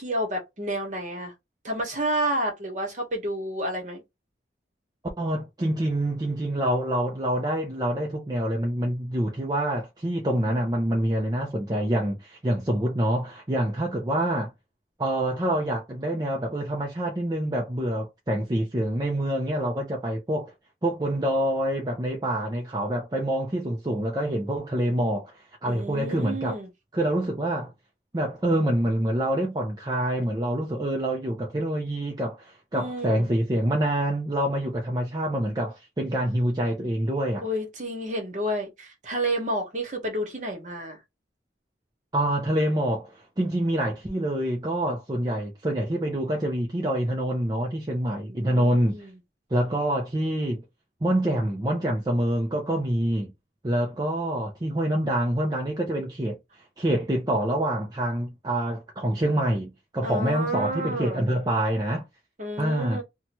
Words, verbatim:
เกี่ยวแบบแนวไหนอะธรรมชาติหรือว่าชอบไปดูอะไรไหมเออจริงๆจริงๆเราเราเราได้เราได้ทุกแนวเลยมันมันอยู่ที่ว่าที่ตรงนั้นอ่ะมันมันมีอะไรน่าสนใจอย่างอย่างสมมุติเนาะอย่างถ้าเกิดว่าเออถ้าเราอยากได้แนวแบบเออธรรมชาตินิดนึงแบบเบื่อแสงสีเสียงในเมืองเนี่ยเราก็จะไปพวกพวกบนดอยแบบในป่าในเขาแบบไปมองที่สูงๆแล้วก็เห็นพวกทะเลหมอกอะอืไรพวกนี้คือเหมือนกับมคือเรารู้สึกว่าแบบเออเหมือนเหมือนเหมือนเราได้ผ่อนคลายเหมือนเรารู้สึกเออเราอยู่กับเทคโนโลยีกับ กัอืบแสงสีมเสียงมานานเรามาอยู่กับธรรมชาติมันเหมือนกับเป็นการฮีลใจตัวเองด้วยอ่ะโอ้ยจริงเห็นด้วยทะเลหมอกนี่คือไปดูที่ไหนมาอ่าทะเลหมอกจริงๆมีหลายที่เลยก็ส่วนใหญ่ส่วนใหญ่ที่ไปดูก็จะมีที่ดอยอินทนนท์เนาะที่เชียงใหม่อินทนนท์อืมแล้วก็ที่ม่อนแจ่มม่อนแจ่มเสมิงก็ก็มีแล้วก็ที่ห้วยน้ำดังห้วยน้ำดังนี่ก็จะเป็นเขตเขตติดต่อระหว่างทางอ่าของเชียงใหม่กับอ่ของแม่ฮ่องสอนาที่เป็นเขตอำเภอปายนะอือ่า ม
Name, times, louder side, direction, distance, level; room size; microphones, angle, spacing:
voice 1, 0.0-1.3 1.6-4.0 25.6-26.7 32.7-33.3 37.4-41.0 48.3-49.2 60.0-61.3 62.4-63.0, right 1 dB, 45° right, 1.2 m, -30 dB
voice 2, 5.2-14.5 15.0-20.5 20.8-26.6 26.9-27.7 28.1-37.5 42.1-49.1 49.5-50.6 51.0-53.3 53.6-56.4 56.8-62.1 62.6-63.0, right 1 dB, 20° right, 0.5 m, -26 dB
2.8 x 2.3 x 2.9 m
head